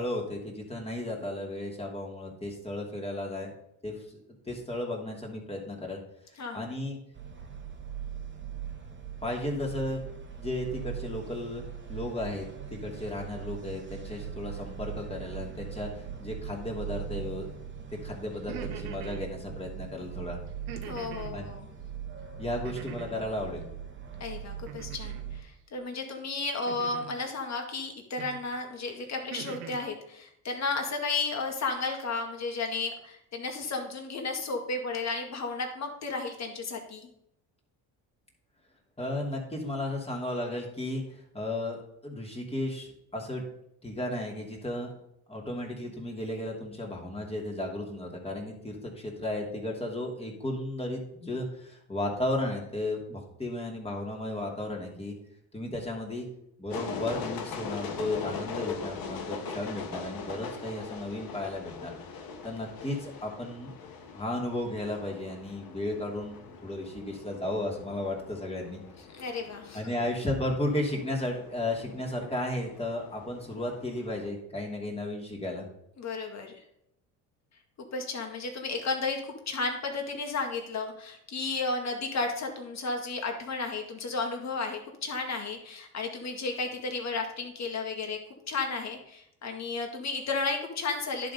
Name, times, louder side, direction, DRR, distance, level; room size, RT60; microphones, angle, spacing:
voice 1, 0.0-3.5 3.8-4.2 4.5-6.0 6.5-7.0 9.2-10.0 10.3-11.6 11.9-17.5 18.0-20.4 21.3-21.6 22.4-23.7 39.0-41.0 41.3-43.4 43.8-44.9 45.3-55.1 55.5-56.3 56.6-61.9 62.4-63.7 64.1-68.8 69.7-75.7, left 1 dB, 15° left, 0 dB, 2.6 m, -34 dB
sound 1, 7.1-25.4, right 8 dB, 25° right, 1.5 m, -40 dB
sound 2, 18.3-19.2 20.7-21.4 22.6-23.3 24.7-25.2 26.7-27.3 28.2-28.5 29.0-29.9, right 7 dB, 70° right, 1.1 m, -43 dB
voice 2, 20.8-21.6 24.2-37.1 69.1-69.8 76.0-76.6 77.9-88.2 88.5-91.3, left 3 dB, 40° left, 2 dB, 2.1 m, -33 dB
sound 3, 56.7-74.3, left 5 dB, 60° left, 1.2 m, -41 dB
11.0 x 3.8 x 5.3 m, 0.77 s
supercardioid pair, 80°, 41 cm